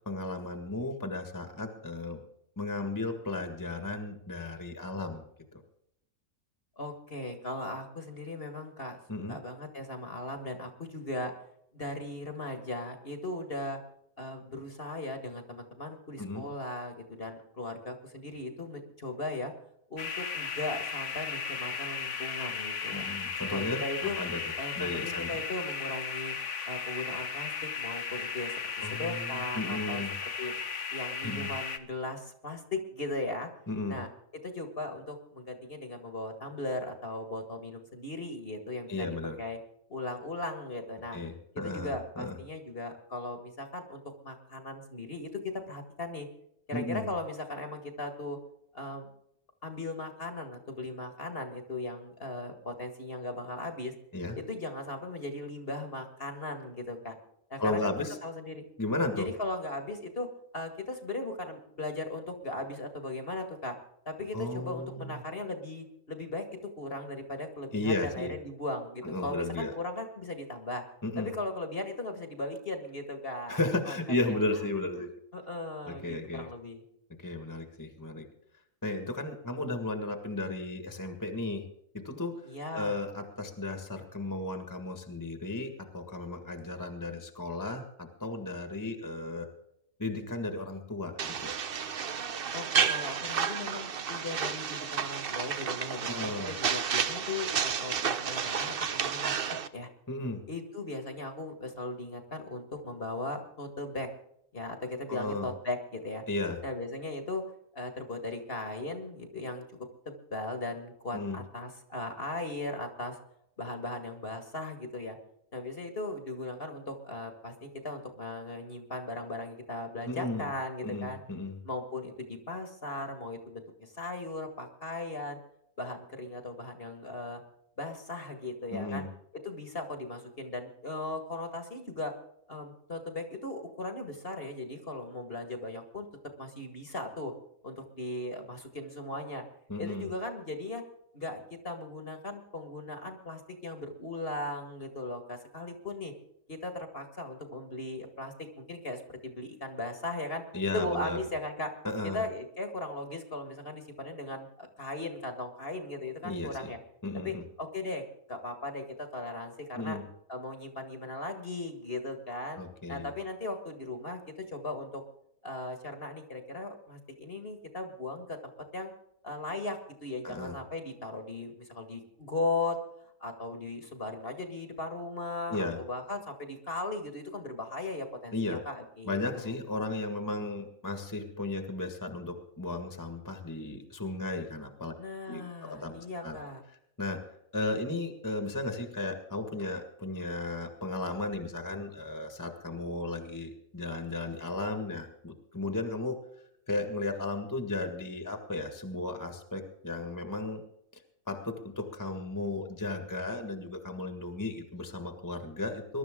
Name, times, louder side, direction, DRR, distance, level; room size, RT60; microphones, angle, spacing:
voice 1, 0.1-2.2 2.6-5.2 9.1-9.4 16.2-16.5 22.9-24.4 24.8-25.4 28.8-30.1 31.2-31.5 33.7-34.0 38.9-39.4 41.1-42.4 46.7-47.1 54.1-54.4 57.6-58.2 58.8-59.3 64.3-65.2 67.7-68.3 69.0-69.7 71.0-71.3 73.5-75.1 75.9-76.5 77.2-78.3 78.8-81.7 81.9-82.4 82.7-89.5 90.0-91.5 96.0-96.5 100.1-100.4 105.1-105.5 106.3-106.6 111.1-111.4 120.0-120.5 120.8-121.6 128.7-129.1 139.7-140.1 150.5-151.2 151.8-152.2 156.2-156.7 157.0-157.4 159.8-160.0 162.6-163.1 170.2-170.6 175.5-175.8 178.3-178.6 179.1-184.9 185.3-186.4 187.0-187.3 187.5-196.2 196.7-200.6 200.9-201.0 201.3-206.0, left 2 dB, 15° left, 6 dB, 1.8 m, -34 dB
voice 2, 6.8-9.0 9.3-11.3 11.7-13.8 14.2-19.5 19.9-23.1 23.5-24.2 24.6-26.4 26.7-30.0 30.4-30.5 30.9-33.5 33.9-34.1 34.4-39.6 39.9-41.2 41.6-46.3 46.7-48.4 48.7-49.1 49.6-53.9 54.4-57.1 57.5-57.9 58.2-58.6 59.2-63.8 64.1-66.5 66.8-70.8 71.2-74.0 74.3-74.4 75.0-75.1 75.3-76.8 82.5-83.0 92.5-99.9 100.5-104.1 104.5-106.2 106.6-107.4 107.7-113.2 113.6-115.2 115.5-121.2 121.6-125.4 125.8-127.4 127.8-129.0 129.4-132.1 132.5-136.1 136.4-137.3 137.6-139.4 139.8-140.8 141.1-146.1 146.5-150.4 150.7-151.8 152.0-156.8 157.2-160.0 160.3-162.6 162.9-165.0 165.4-168.9 169.2-172.8 173.2-179.5 185.0-186.6, left 2 dB, 45° left, 6 dB, 2.0 m, -38 dB
sound 1, 20.0-31.8, left 6 dB, 60° left, 1.4 m, -36 dB
sound 2, 91.2-99.7, right 7 dB, 50° right, 0.9 m, -31 dB
21.5 x 12.0 x 3.7 m, 0.74 s
omnidirectional pair, 1.4 m